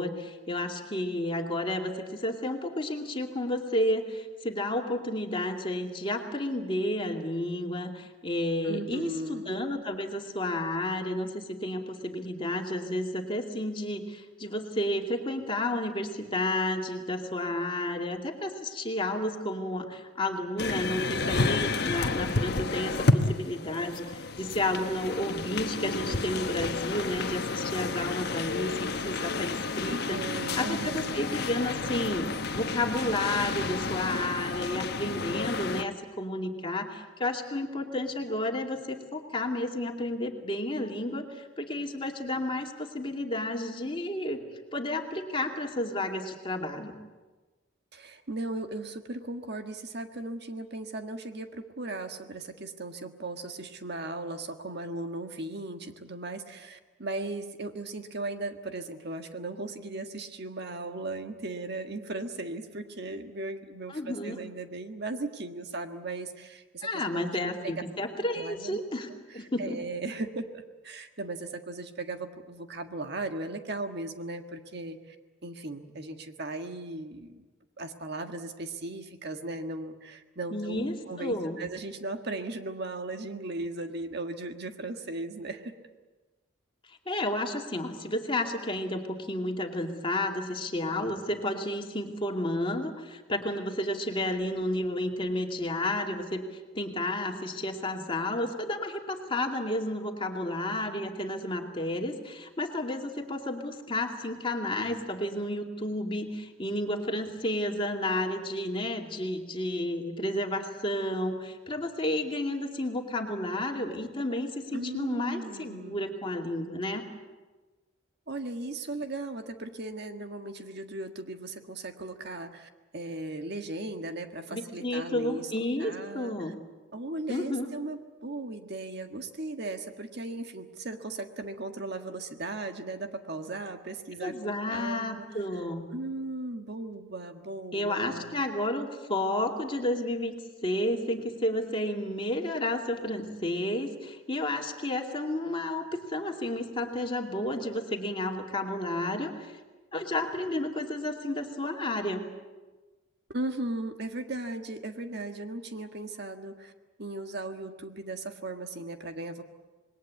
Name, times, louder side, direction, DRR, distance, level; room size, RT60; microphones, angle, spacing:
voice 1, 0.0-30.2 30.6-44.4 44.7-46.9 63.9-64.4 66.8-69.8 80.5-81.6 87.1-96.4 96.7-117.0 124.5-126.6 127.3-127.7 134.2-136.0 137.7-140.3 140.6-149.6 149.9-152.3, left 1 dB, 25° left, 2 dB, 2.5 m, -31 dB
voice 2, 8.6-9.5 29.8-31.2 47.9-67.7 68.3-68.8 69.3-75.1 75.4-77.5 77.8-85.7 114.7-116.0 118.3-125.5 125.8-126.5 126.9-135.4 135.9-138.3 153.3-156.7 157.0-159.4, right 2 dB, 55° right, 6 dB, 1.6 m, -37 dB
sound 1, 20.6-35.8, left 3 dB, 55° left, 1.1 m, -31 dB
26.5 x 21.0 x 8.4 m, 1.2 s
head